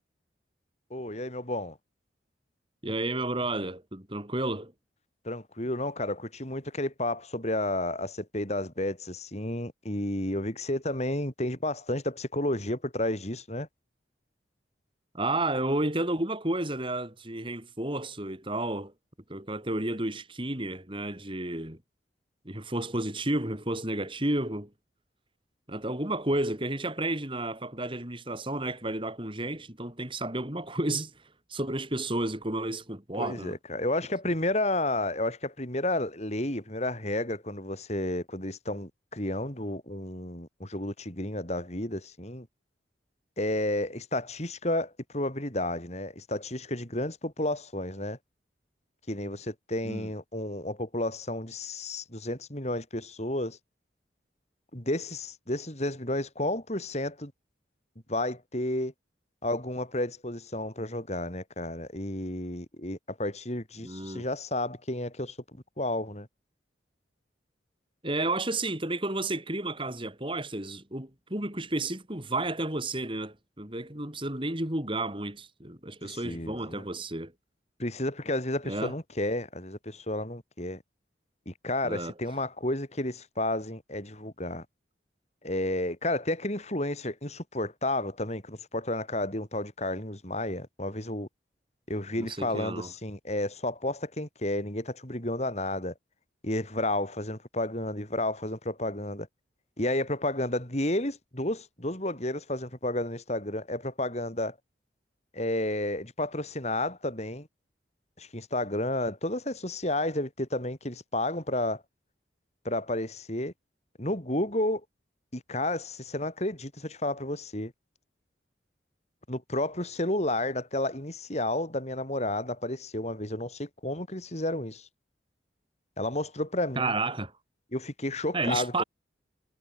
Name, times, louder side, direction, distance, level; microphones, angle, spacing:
voice 1, 0.9-1.8 5.2-13.7 33.2-42.5 43.4-48.2 49.1-53.6 54.7-57.3 58.1-58.9 59.4-65.4 65.8-66.3 76.0-76.8 77.8-80.8 81.5-84.7 85.4-91.3 91.9-95.9 96.4-99.3 99.8-104.6 105.3-107.5 108.2-111.8 112.6-113.5 114.0-114.8 115.3-117.7 119.3-124.9 126.0-126.9 127.7-128.7, left 1 dB, 35° left, 5.9 m, -31 dB
voice 2, 2.8-4.7 15.1-18.9 19.3-21.8 22.5-24.7 25.7-31.1 31.5-33.5 49.8-50.1 63.8-64.2 68.0-77.3 78.7-78.9 81.8-82.1 92.2-92.9 126.8-127.3 128.3-128.8, right 2 dB, 30° right, 4.0 m, -31 dB
head